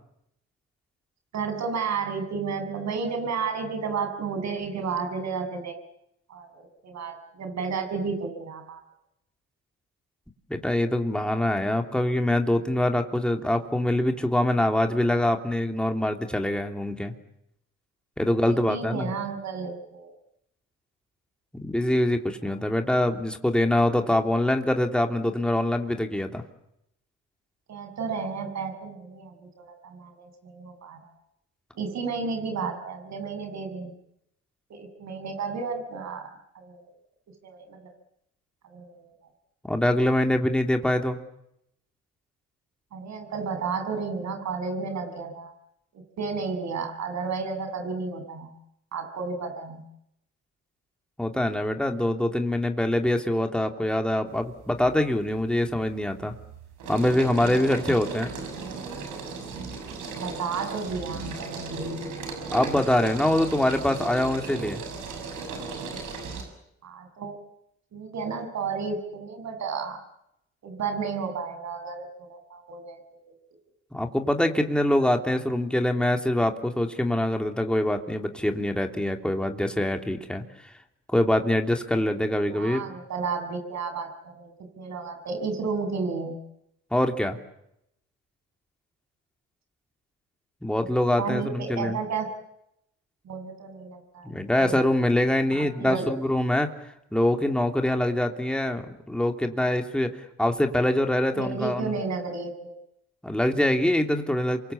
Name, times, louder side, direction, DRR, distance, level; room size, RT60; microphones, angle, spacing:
voice 1, 1.3-5.8 6.3-8.8 18.3-20.1 22.4-22.5 27.7-31.0 31.7-33.9 34.7-36.3 36.6-36.9 37.4-37.9 38.6-39.0 42.9-45.5 45.9-48.5 48.9-49.8 60.2-62.1 66.8-67.4 67.9-70.0 70.6-73.2 82.5-86.4 90.8-90.9 91.2-92.3 93.3-94.8 95.5-96.1 101.3-102.7, right 5 dB, 65° right, 7 dB, 7.0 m, -32 dB
voice 2, 10.5-17.1 18.2-19.1 21.6-26.4 39.6-41.2 51.2-56.3 56.9-58.3 62.5-64.8 73.9-80.4 81.1-82.8 86.9-87.4 90.6-92.0 94.2-96.7 97.1-100.1 100.4-101.9 103.2-104.7, left 1 dB, 5° left, 4 dB, 3.0 m, -24 dB
sound 1, 54.4-54.9 55.3-66.4, right 4 dB, 85° right, 7.3 m, -36 dB
28.0 x 24.0 x 8.5 m, 0.80 s
cardioid pair, 90°, 30 cm